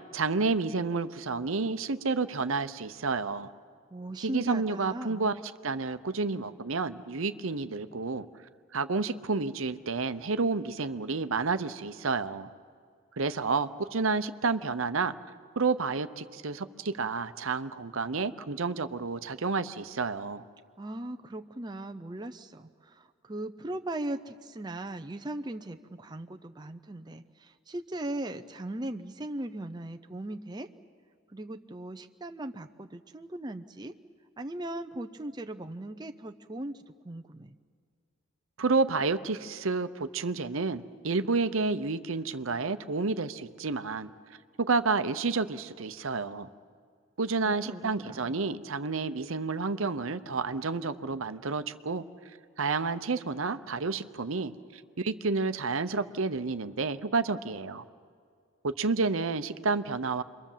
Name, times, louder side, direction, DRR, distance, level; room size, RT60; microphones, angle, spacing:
voice 1, 0.1-3.5 4.2-8.3 8.7-12.5 13.2-15.2 15.6-20.4 38.6-44.1 44.6-46.5 47.2-52.0 52.6-57.8 58.6-60.2, right 4 dB, 70° right, 11 dB, 0.8 m, -30 dB
voice 2, 3.9-5.3 20.8-30.7 31.3-33.9 34.4-37.5 47.4-48.4, right 1 dB, 20° right, 6 dB, 0.6 m, -38 dB
29.0 x 23.0 x 7.4 m, 2.1 s
head